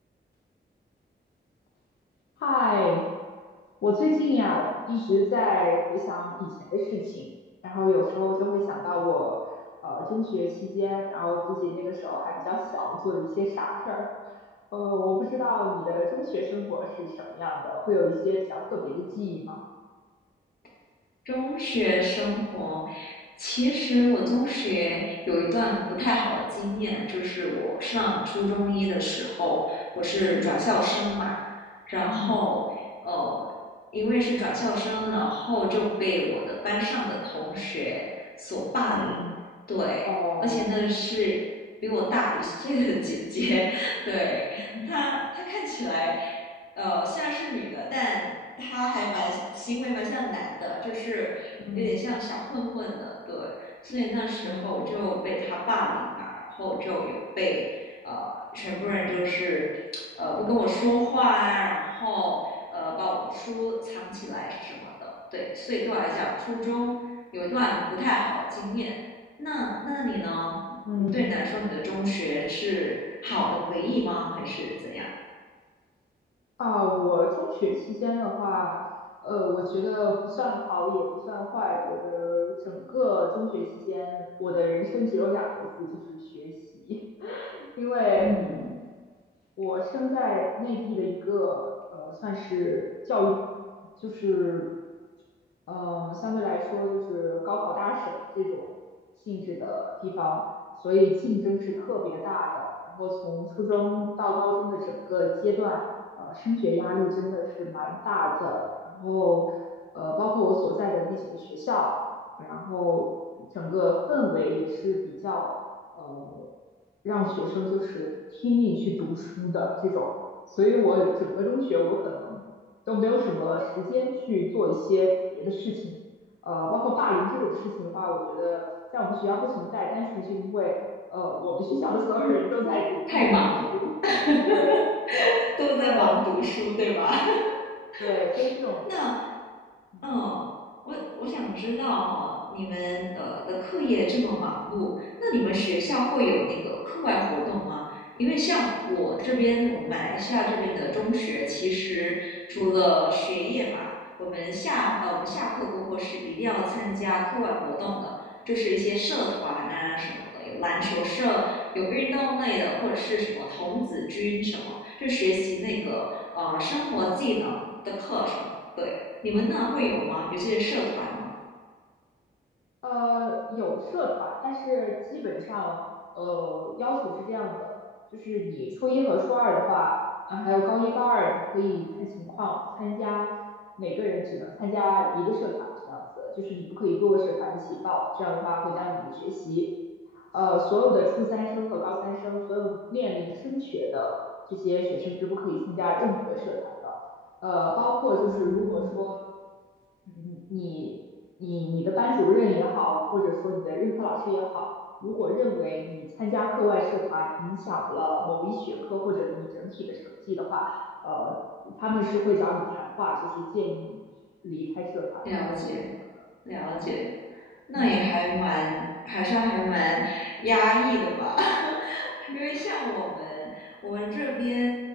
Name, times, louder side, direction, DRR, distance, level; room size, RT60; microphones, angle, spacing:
voice 1, 2.4-3.0 3.8-7.3 7.6-9.4 9.8-14.1 14.7-19.6 30.3-30.6 32.1-32.4 38.9-39.3 40.0-40.6 44.6-44.9 51.7-52.1 54.4-55.0 70.9-71.4 76.6-78.8 79.2-86.5 86.8-88.3 88.6-88.7 89.6-93.4 94.0-94.7 95.7-98.7 99.3-100.4 100.8-105.8 106.2-109.6 109.9-111.9 112.4-113.1 113.4-115.6 115.9-116.5 117.0-120.1 120.5-122.4 122.9-126.0 126.4-128.6 128.9-130.8 131.1-133.2 133.7-133.9 134.5-134.8 135.1-135.2 135.8-136.2 138.0-138.8 139.9-140.1 154.8-155.0 172.8-175.8 176.1-177.7 178.1-180.0 180.3-183.3 183.8-189.6 190.2-194.2 194.5-196.9 197.4-199.2 200.1-201.0 201.4-204.6 205.0-210.0 210.3-211.3 211.6-214.0 214.4-215.3 217.8-218.1 222.3-222.7, left 2 dB, 70° left, -2 dB, 0.4 m, -27 dB
voice 2, 21.3-33.4 33.9-39.2 39.7-40.1 40.4-41.4 41.8-46.4 46.8-59.6 59.9-66.9 67.3-69.0 69.4-70.6 70.9-75.1 88.1-88.8 133.1-133.7 134.0-134.8 135.1-137.5 137.9-138.5 138.9-139.3 140.0-140.4 140.9-153.9 154.2-158.1 158.5-168.5 168.8-169.0 169.2-171.3 198.2-199.0 215.2-215.9 216.4-217.0 217.3-217.4 217.7-224.7, left 1 dB, 55° left, -4 dB, 1.0 m, -27 dB
3.8 x 3.7 x 2.5 m, 1.5 s
wide cardioid pair, 155°, 19 cm